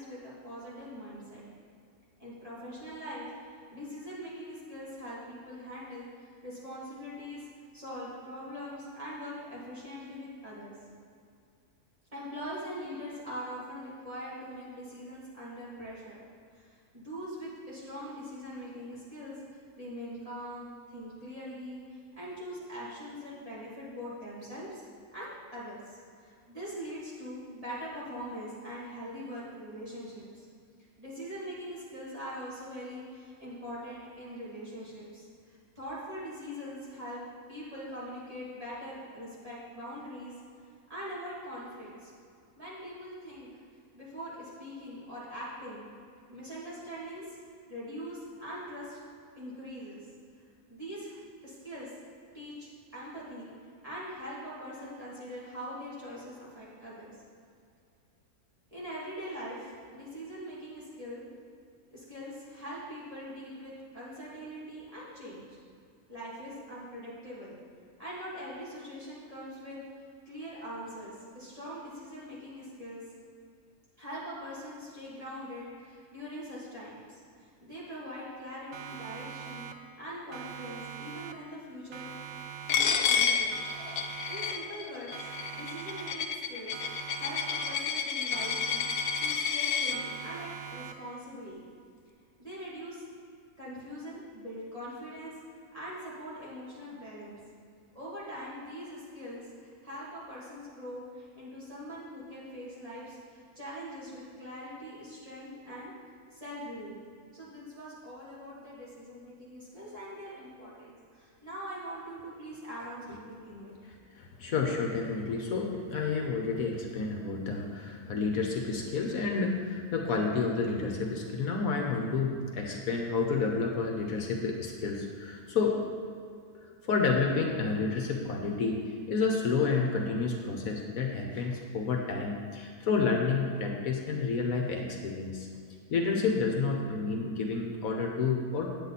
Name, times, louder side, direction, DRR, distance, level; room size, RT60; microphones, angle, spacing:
voice 1, 0.0-1.4 2.2-7.4 7.7-10.7 12.1-16.2 16.5-24.8 25.1-25.8 26.2-30.4 31.0-40.3 40.9-42.1 42.6-43.5 43.9-45.8 46.3-47.4 47.7-49.0 49.4-50.0 50.7-51.9 52.3-53.5 53.8-57.2 58.7-61.3 61.9-65.6 66.1-67.5 68.0-73.0 74.0-79.7 80.0-82.1 82.7-83.6 84.3-86.7 87.2-88.8 89.2-91.6 92.4-93.0 93.6-95.4 95.7-97.4 97.9-105.9 106.3-107.0 107.3-113.7, equal, 25° right, -9 dB, 2.7 m, -42 dB
Siren, 78.7-80.0 80.3-81.6 81.9-83.2 83.5-84.8 85.1-86.4 86.7-88.0 88.3-89.6 89.9-91.2, right 7 dB, 70° right, 0.9 m, -43 dB
Coin (dropping), 82.7-90.0, left 6 dB, 90° left, 1.1 m, -30 dB
voice 2, 114.2-125.8 126.5-128.8 129.1-135.5 135.9-138.7, left 4 dB, 70° left, 2 dB, 1.3 m, -30 dB
8.8 x 8.3 x 4.1 m, 2.3 s
omnidirectional pair, 1.6 m